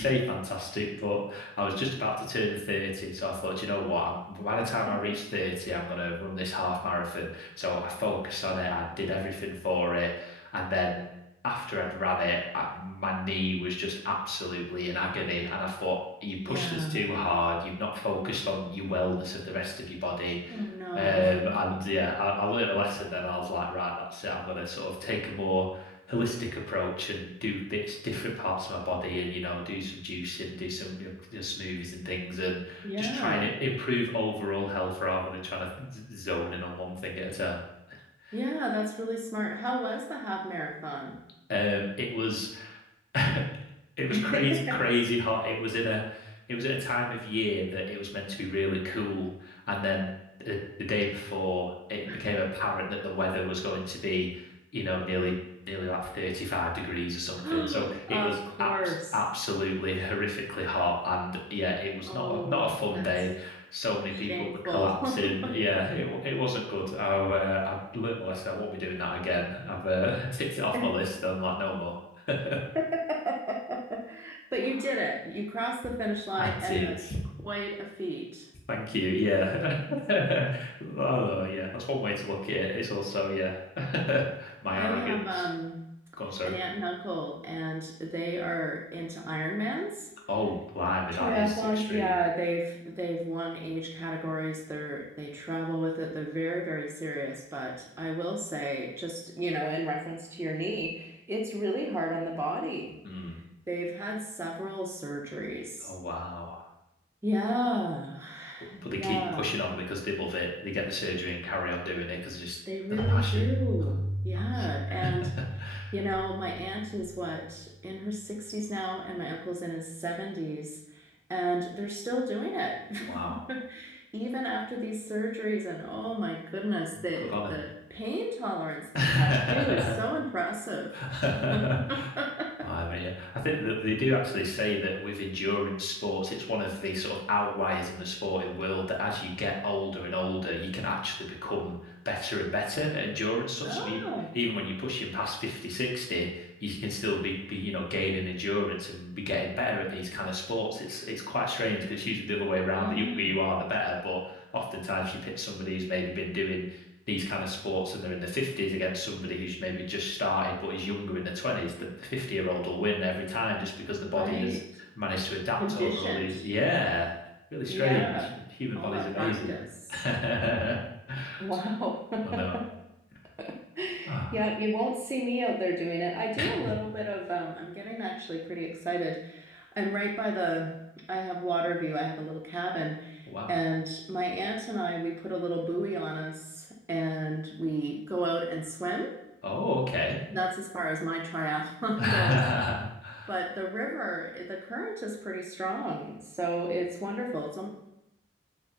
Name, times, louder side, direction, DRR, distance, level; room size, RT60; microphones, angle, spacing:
voice 1, 0.0-11.0 11.4-20.7 20.9-37.6 37.9-38.0 38.2-38.4 41.5-42.8 43.1-43.4 44.0-50.1 50.4-55.3 55.7-72.0 72.3-72.6 76.3-77.2 78.7-85.5 86.2-86.6 90.3-91.5 91.7-92.1 103.0-103.4 105.8-106.7 108.7-112.6 113.1-113.4 114.3-115.1 115.6-115.9 123.1-123.4 127.3-127.5 128.9-130.0 130.9-132.1 132.6-144.0 144.3-164.6 165.0-167.1 167.5-168.3 168.6-169.5 169.9-170.8 171.1-171.5 172.2-172.6 174.1-174.4 176.4-176.5 183.3-183.5 189.4-190.2 192.0-193.3, left 2 dB, 55° left, 0 dB, 0.5 m, -31 dB
voice 2, 16.4-17.1 20.5-21.3 32.8-33.5 38.3-41.2 44.1-44.8 52.1-52.2 57.4-59.0 62.1-63.1 64.3-65.5 70.7-70.9 72.8-77.0 77.4-78.5 84.7-85.8 86.4-90.1 91.1-103.0 103.2-103.4 103.7-105.9 107.2-109.5 112.7-115.3 115.9-131.1 131.5-132.7 143.6-144.3 152.7-153.4 164.1-164.6 165.6-166.5 167.7-168.3 168.7-169.7 171.4-172.6 173.4-180.7 181.1-189.1 190.3-192.4 193.3-197.7, right 1 dB, 15° right, 0 dB, 0.3 m, -33 dB
Keyboard (musical), 113.0-117.5, equal, 90° left, 0.8 m, -32 dB
3.3 x 2.5 x 2.7 m, 0.84 s
head